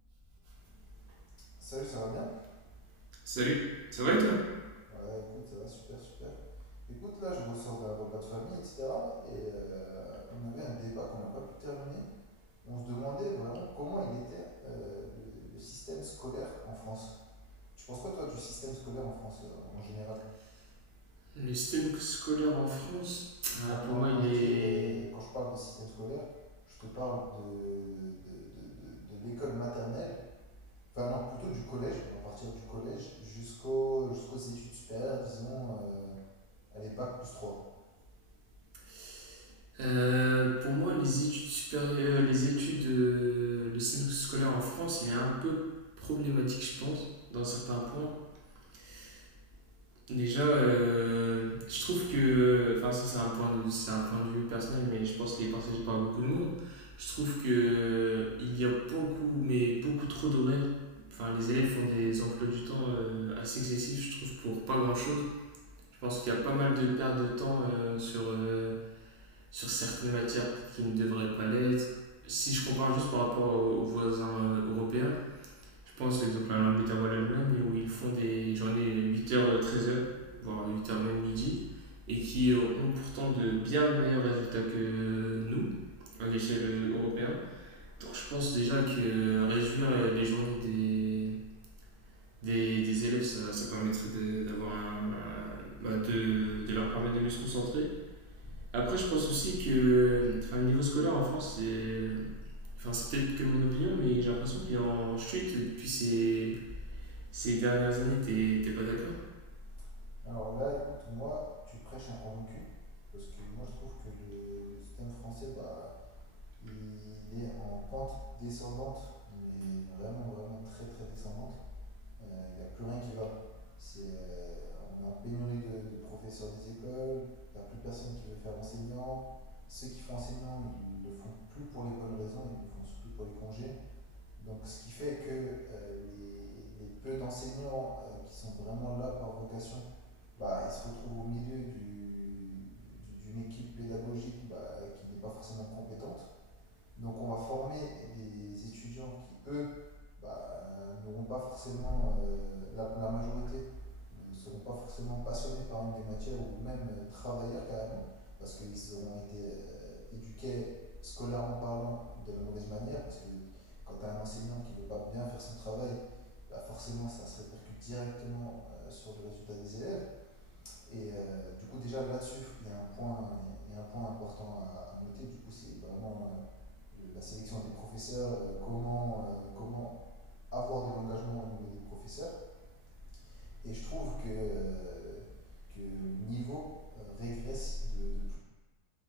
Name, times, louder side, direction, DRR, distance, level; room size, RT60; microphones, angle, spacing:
voice 1, 1.6-2.5 4.9-6.4 6.9-12.1 12.6-17.1 17.8-20.2 23.7-26.3 26.7-30.2 30.9-36.2 36.7-37.6 110.2-112.7 113.1-116.0 116.6-121.6 122.2-123.4 123.8-129.3 129.7-133.8 134.4-139.9 140.3-146.3 147.0-149.7 150.2-153.7 154.1-160.7 161.0-166.0 166.5-170.1 170.6-176.4 176.9-179.9 180.5-182.3 183.2-185.3 185.7-188.4, right 1 dB, 40° left, -8 dB, 0.9 m, -41 dB
voice 2, 3.3-3.6 3.9-4.4 21.4-24.9 38.9-39.4 39.7-45.6 46.0-48.1 48.8-49.2 50.1-60.7 61.1-65.3 66.0-68.8 69.5-71.9 72.2-75.2 76.0-81.6 82.1-85.7 86.1-87.7 88.0-91.4 92.4-97.9 98.7-102.3 102.8-106.6 107.3-109.2, right 1 dB, 65° right, -2 dB, 0.6 m, -31 dB
2.5 x 2.5 x 3.1 m, 1.2 s
omnidirectional pair, 1.6 m